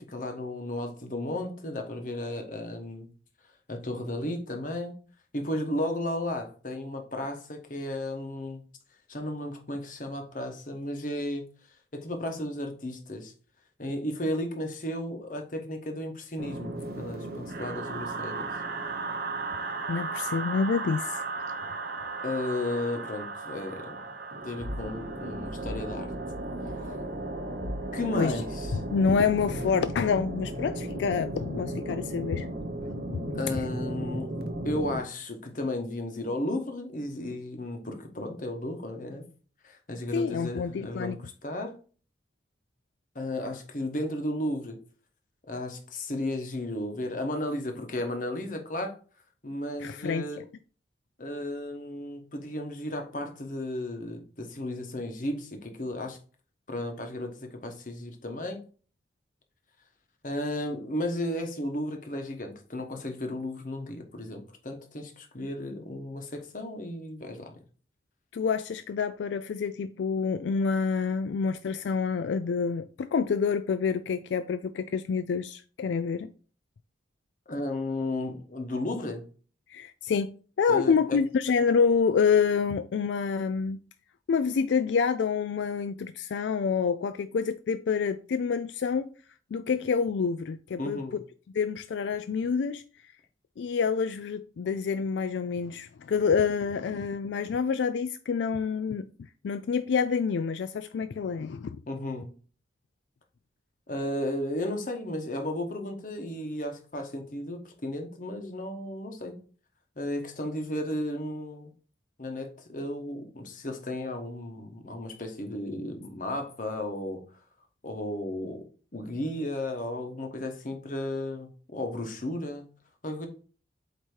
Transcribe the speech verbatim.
fica lá no, no alto do monte, dá para ver a, a, a Torre dali também. E depois logo lá ao lado tem uma praça que é, hum, já não me lembro como é que se chama a praça, mas é, é tipo a Praça dos Artistas. E, e foi ali que nasceu a técnica do impressionismo, pelas pinceladas grosseiras. Não percebo nada disso. Uh, pronto, é, tem a ver com, com história da arte. Que mais? Pois, não é o meu forte, não, mas pronto, fica, posso ficar a saber. Uh, eu acho que também devíamos ir ao Louvre, e, e, porque pronto, é o Louvre, né? As garotas Sim, é um ponto a, a vão gostar. Uh, acho que dentro do Louvre, acho que seria giro ver a Mona Lisa, porque é a Mona Lisa, claro, mas Referência. uh, uh, podíamos ir à parte de, da civilização egípcia, que aquilo acho que para, para as garotas é capaz de ser giro também. Uh, mas é assim, o Louvre aquilo é gigante, tu não consegues ver o Louvre num dia, por exemplo, portanto tens que escolher uma secção e vais lá ver. Tu achas que dá para fazer tipo uma demonstração de, por computador para ver o que é que há, para ver o que é que as miúdas querem ver? Hum, do Louvre? Sim. Há alguma Uh, coisa do género, uh, uma, uma visita guiada ou uma introdução ou qualquer coisa que dê para ter uma noção do que é que é o Louvre, que é para uhum. poder mostrar às miúdas e elas dizerem mais ou menos, porque a, a, a mais nova já disse que não, não tinha piada nenhuma, já sabes como é que ela é. Uhum. Uh, eu não sei, mas é uma boa pergunta e acho que faz sentido, pertinente, mas não, não sei. Uh, é questão de ver um, na net uh, se eles têm algum, alguma espécie de mapa ou, ou guia ou alguma coisa assim para. Ou brochura.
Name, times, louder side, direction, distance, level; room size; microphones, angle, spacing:
voice 1, 0.0-3.1 3.7-4.9 5.3-8.6 9.1-11.4 11.9-13.3 13.8-18.5 22.2-24.0 24.4-26.1 26.8-26.9 27.9-28.8 33.3-34.3 34.6-39.2 39.6-41.8 43.1-44.8 45.5-48.9 49.4-50.4 51.2-56.2 56.7-58.6 60.2-67.5 77.5-79.2 80.7-81.2 90.8-91.2 101.9-102.3 103.9-109.4 110.0-111.7 112.2-117.2 117.8-118.6 118.9-122.7 123.0-123.3, left 1 dB, 50° left, 1.2 m, -34 dB
sound 1, 16.4-35.0, right 2 dB, 55° right, 0.9 m, -35 dB
voice 2, 19.9-21.2 28.2-28.3 28.9-32.5 33.1-33.3 40.1-41.2 49.8-50.2 68.3-76.3 79.7-80.3 80.6-83.8 84.3-89.1 89.5-91.0 91.5-92.8 93.6-99.1 99.4-101.8, left 5 dB, 85° left, 0.3 m, -27 dB
8.2 x 3.0 x 4.5 m
head